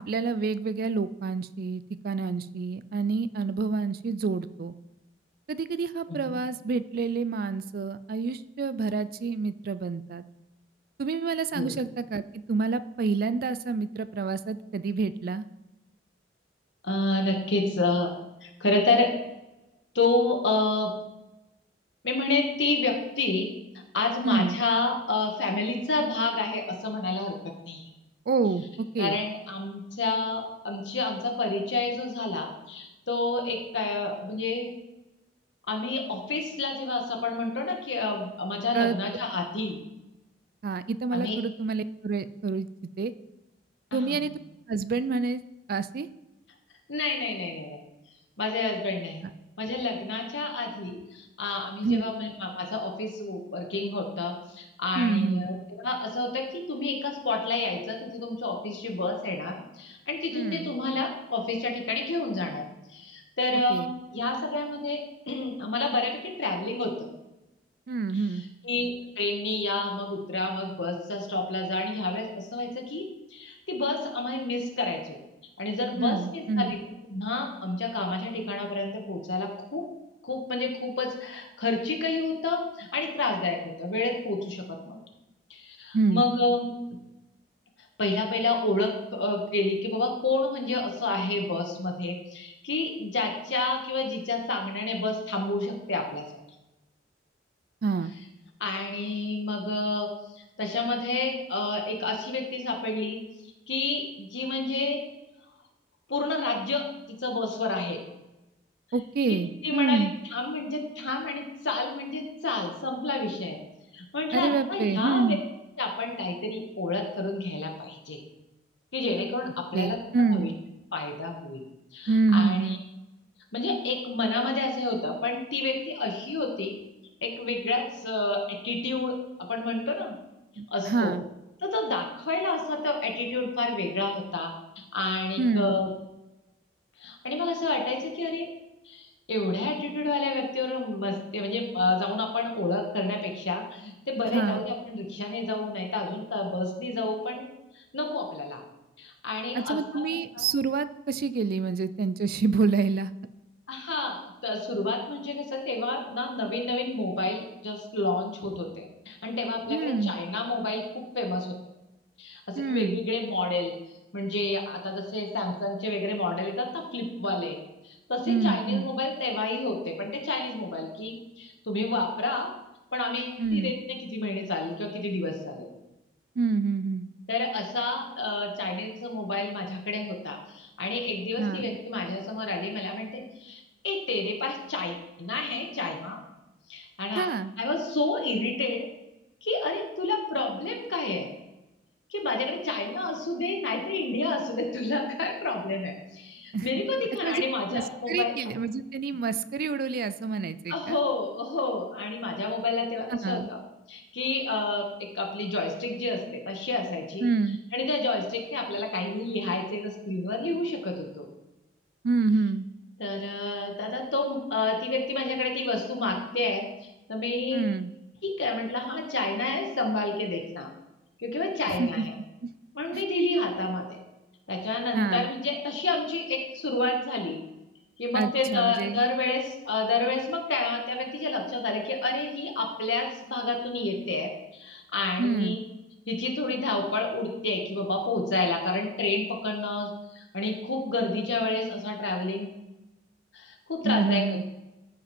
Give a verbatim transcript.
आपल्याला वेगवेगळ्या लोकांशी, ठिकाणांशी आणि अनुभवांशी जोडतो. कधी-कधी हा हं, हं. प्रवास, भेटलेले माणसं आयुष्यभराची मित्र बनतात. तुम्ही मला सांगू हो. शकता का, की तुम्हाला पहिल्यांदा असा मित्र प्रवासात कधी भेटला? अ, नक्कीच. अ, खरं तर तो अ, मी म्हणेन ती व्यक्ती आज हं. माझ्या अ, फॅमिलीचा भाग आहे असं म्हणायला हरकत नाहीये. ओह! ओके. कारण आमच्या आमची आमचा परिचय जो झाला, तो एक अ, म्हणजे आम्ही ऑफिसला जेव्हा असं आपण म्हणतो ना, की अ, माझ्या अ, लग्नाच्या आधी हां, इथं मला आम्ही थोडं तुम्हाला एक करू करू इच्छिते. तुम्ही आणि हां. तुमचे हसबँड म्हणे असे? नाही, नाही, नाही, नाही, नाही. माझे हसबँड नाही. हां. माझ्या लग्नाच्या आधी अ, आम्ही हं, जेव्हा म्हणजे मा माझं ऑफिस वर्किंग होतं हं, आणि हं, अ, तेव्हा असं होतं, की तुम्ही एका स्पॉटला यायचं. तिथे तुमच्या ऑफिसची बस येणार आणि तिथून ते हं. तुम्हाला ऑफिसच्या ठिकाणी घेऊन जाणार. तर अ, ओके. ह्या सगळ्यामध्ये आम्हाला बऱ्यापैकी ट्रॅव्हलिंग होतं. हं, हं. की ट्रेननी या, मग उतरा, मग बसच्या स्टॉपला जा आणि ह्यावेळेस असं व्हायचं, की ती बस आम्ही मिस करायचो आणि जर बस हं, मिस हं. झाली, तर पुन्हा आमच्या कामाच्या ठिकाणापर्यंत पोहोचायला खूप, खूप म्हणजे खूपच खर्चिकही होतं आणि त्रासदायक होतं. वेळेत पोहोचू शकत नव्हतो. हं. मग अ, पहिला-पहिला ओळख अ, केली, की बाबा कोण म्हणजे असं आहे बसमध्ये, की ज्याच्या किंवा जिच्या सांगण्याने बस थांबवू शकते आपल्यासाठी. हां. आणि मग अ, त्याच्यामध्ये अ, एक अशी व्यक्ती सापडली, की जी म्हणजे पूर्ण राज्य तिचं बसवर आहे, ओके. की ती म्हणाली, हं. "थांब म्हणजे थांब आणि चाल म्हणजे चाल." संपला विषय. म्हटलं अरे आता बापरे! ह्या हं. व्यक्तीची आपण काहीतरी ओळख करून घ्यायला पाहिजे, की जेणेकरून ओके. आपल्याला त्याचा हं. भविष्यात फायदा होईल. हं, हं, आणि हं. म्हणजे एक मनामध्ये असं होतं, पण ती व्यक्ती अशी होती, एक वेगळाच अ, ॲटिट्यूड आपण म्हणतो ना, असतो. हां. तर तो दाखवायला असा तो ॲटिट्यूड फार वेगळा होता आणिक अ, हं. आणि मग असं वाटायचं, की अरे, एवढ्या ॲटिट्यूडवाल्या व्यक्तीवर मस्ती म्हणजे अ, जाऊन आपण ओळख करण्यापेक्षा ते बरं आहे, जाऊ हां. दे आपण रिक्षाने जाऊ, नाहीतर अजून क बसनी जाऊ, पण नको आपल्याला. आणि अच्छा, मग तुम्ही असता-असता सुरुवात कशी केली म्हणजे त्यांच्याशी बोलायला? हां, तर सुरुवात म्हणजे कसं तेव्हा ना नवीन-नवीन मोबाईल जस्ट लॉन्च होत होते आणि तेव्हा आपल्याकडे हं. चायना मोबाईल खूप फेमस होते. असे हं. वेगवेगळे मॉडेल म्हणजे आता जसे Samsungचे वगैरे मॉडेल येतात ना फ्लिपवाले, तसे हं, चायनीज हं. मोबाईल तेव्हाही होते. पण ते चायनीज मोबाईल, की तुम्ही वापरा, पण आम्ही हं. देत नाही किती महिने चालेल किंवा किती दिवस चालेल. हं, हं, हं. तर असा अ, चायनीज मोबाईल माझ्याकडे होता आणि एक दिवस ती हां. व्यक्ती माझ्यासमोर आली. मला म्हणते, "ए तेरे पास चाइना है चाइना?" आणि हां. आय वॉज सो इरिटेड, की "अरे तुला प्रॉब्लेम काय आहे? की माझ्याकडे चायना असू दे, नाहीतर इंडिया असू दे, तुला काय प्रॉब्लेम है? मेरे को अच्छा, दिखाना." म्हणजे आणि माझ्या मस्करी मोबाईलला केली म्हणजे त्यांनी मस्करी उडवली असं म्हणायचंय का? हो, हो. आणि माझ्या मोबाईलला तेव्हा कसं हां. होतं, की अ, एक आपली जॉयस्टिक जी असते तशी असायची हं. आणि त्या जॉयस्टिकने आपल्याला काहीही लिहायचंय तर स्क्रीनवर लिहू शकत होतो. हं, हं. तर अ, आता तो अ, ती व्यक्ती माझ्याकडे ती वस्तू मागते आहे, तर मी हं. ठीक आहे म्हटलं, "हाँ, चाइना है, संभाल के देखना, क्योंकि वो चाइना है." म्हणून मी दिली हातामध्ये. त्याच्यानंतर हां. म्हणजे तशी आमची एक सुरुवात झाली, की मग ते अच्छा, द म्हणजे दरवेळेस अ, दरवेळेस मग त्या त्या व्यक्तीच्या लक्षात आलं, की अरे, ही आपल्याच भागातून येतेय हं. आणि हिची थोडी धावपळ उडतेय, की बाबा पोहोचायला. कारण ट्रेन पकडणं आणि खूप गर्दीच्या वेळेस असा ट्रॅव्हलिंग खूप हं, हं, त्रासदायक हं. असतं.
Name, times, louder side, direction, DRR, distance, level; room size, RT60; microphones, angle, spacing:
voice 1, 0.0-4.7 5.5-10.2 11.0-12.2 12.5-15.4 24.2-24.6 28.3-28.6 28.9-29.2 38.7-39.0 40.6-42.7 43.0-43.1 43.9-44.3 44.7-45.4 45.7-46.1 51.8-52.0 55.0-55.5 60.3-60.7 63.7-63.9 67.9-68.4 76.0-76.8 85.9-86.2 97.8-98.1 108.9-110.1 114.3-115.4 119.7-120.5 122.1-122.8 130.6-131.2 135.4-135.8 144.3-144.6 149.5-153.1 159.7-160.2 162.6-163.0 168.3-168.9 173.4-173.7 176.4-177.1 181.4-181.8 187.2-187.5 196.5-196.7 197.2-197.4 197.7-201.0 203.1-203.5 207.2-207.6 212.0-212.7 217.5-217.9 221.8-222.0 222.4-222.5 222.9-223.0 224.9-225.3 228.1-229.0 235.2-235.6 243.8-244.4, right 4 dB, 55° right, 15 dB, 0.4 m, -27 dB
voice 2, 6.1-6.4 11.5-11.7 16.8-18.1 18.4-19.1 19.9-20.9 22.0-23.5 23.9-27.3 27.6-27.8 29.0-34.7 35.7-39.8 41.1-41.4 43.9-44.3 46.9-47.8 48.4-49.2 49.6-62.6 62.9-65.0 65.3-67.1 68.6-73.1 73.3-75.2 75.6-76.8 77.1-79.8 80.2-85.0 85.5-86.7 88.0-96.2 98.6-100.1 100.6-103.2 103.7-105.0 106.1-108.0 109.3-113.6 113.9-115.4 115.8-118.2 118.9-120.5 120.9-121.6 121.9-122.8 123.5-126.8 127.2-129.2 129.5-130.2 130.7-131.1 131.6-135.9 137.0-138.5 138.9-147.5 147.9-148.6 149.0-150.5 153.7-161.5 162.2-163.7 164.1-167.6 167.8-172.5 172.9-175.7 177.3-186.2 186.7-187.3 187.6-188.9 189.4-191.3 192.1-198.4 200.7-203.6 203.9-207.3 207.7-211.3 213.0-216.7 217.1-217.6 218.2-220.7 221.2-222.1 222.7-224.0 224.5-227.4 228.0-235.6 236.1-242.5 243.3-244.4, left 3 dB, 85° left, 3 dB, 1.6 m, -29 dB
14.0 x 5.2 x 4.4 m, 0.95 s
head